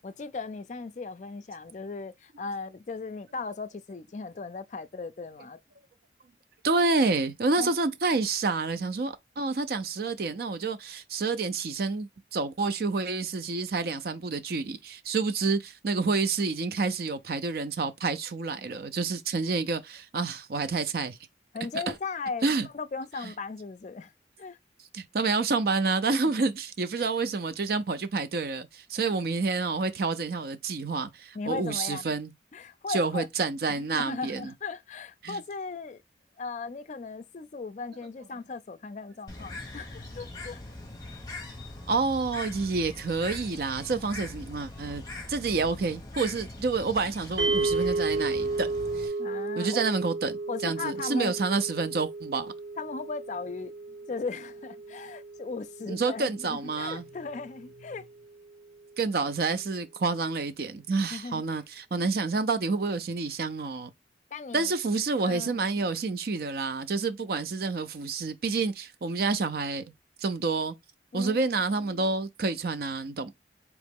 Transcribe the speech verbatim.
我记得你上一次有分享，就是呃，就是你到的时候，其实已经很多人在排队，对吗？对，我那时候真的太傻了，想说哦，他讲十二点，那我就十二点起身走过去会议室，其实才两三步的距离，殊不知那个会议室已经开始有排队人潮排出来了，就是呈现一个啊，我还太菜，很惊吓哎，他们都不用上班是不是？他们要上班啊，但他们也不知道为什么就这样跑去排队了，所以我明天哦会调整一下我的计划，我五十分就会站在那边，或是呃，你可能四十五分先去上厕所看看状况。哦，也可以啦，这方式是嗯呃，这己也 OK， 或者是就我本来想说我五十分就站在那里等，啊、我就站在门口等，这样子是没有差那十分钟吧？他们会不会早于就是五十？你说更早吗？对。更早实在是夸张了一点，好难好难想象到底会不会有行李箱哦。但是服饰我还是蛮有兴趣的啦，嗯、就是不管是任何服饰，毕竟我们家小孩这么多，我随便拿他们都可以穿啊，你懂。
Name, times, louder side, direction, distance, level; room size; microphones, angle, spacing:
voice 1, 0.0-5.6 7.6-7.7 21.5-24.1 24.4-24.6 26.2-26.3 27.0-27.1 31.3-32.1 32.5-33.3 33.7-36.0 36.4-40.6 49.2-49.8 50.5-51.3 52.8-58.1 61.1-61.4 64.3-64.7 65.2-65.9 71.1-71.5, left 4 dB, 40° left, 0.4 m, -37 dB
voice 2, 6.6-21.2 22.4-22.7 24.9-32.3 32.9-34.5 35.2-35.4 41.9-45.0 45.3-48.7 49.0-49.1 49.6-52.5 55.9-57.1 59.0-63.9 64.5-69.8 70.2-70.7 71.1-73.3, right 4 dB, 55° right, 0.5 m, -28 dB
Bird, 39.3-49.1, left 2 dB, 20° left, 0.9 m, -42 dB
sound 1, 47.4-57.7, right 3 dB, 80° right, 1.0 m, -33 dB
3.8 x 3.0 x 3.5 m
head